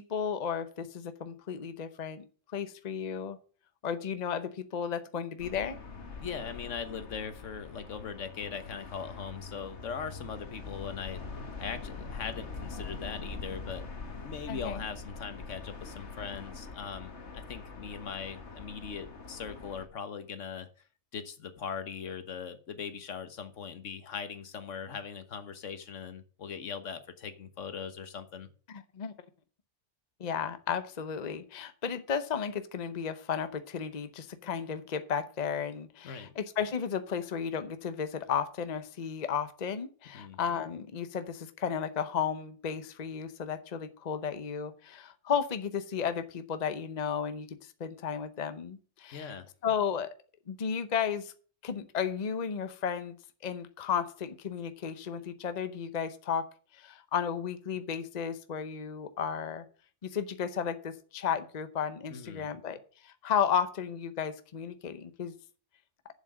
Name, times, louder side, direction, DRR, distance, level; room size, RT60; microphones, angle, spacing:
voice 1, 0.0-2.2 2.5-3.4 3.8-5.8 14.5-14.8 28.7-29.1 30.2-47.5 47.8-49.3 49.6-50.1 50.5-51.3 51.6-53.2 53.4-56.5 56.7-59.6 60.0-62.8 63.0-65.3, left 7 dB, 40° left, 11 dB, 0.9 m, -33 dB
sound 1, 5.4-19.9, left 4 dB, 65° left, 1.8 m, -43 dB
voice 2, 6.2-11.2 11.6-13.9 14.2-20.7 21.1-28.5 36.0-36.3 40.1-40.4 49.1-49.5 62.1-62.5, left 6 dB, 85° left, 10 dB, 1.5 m, -40 dB
7.5 x 7.4 x 7.5 m, 0.40 s
omnidirectional pair, 1.2 m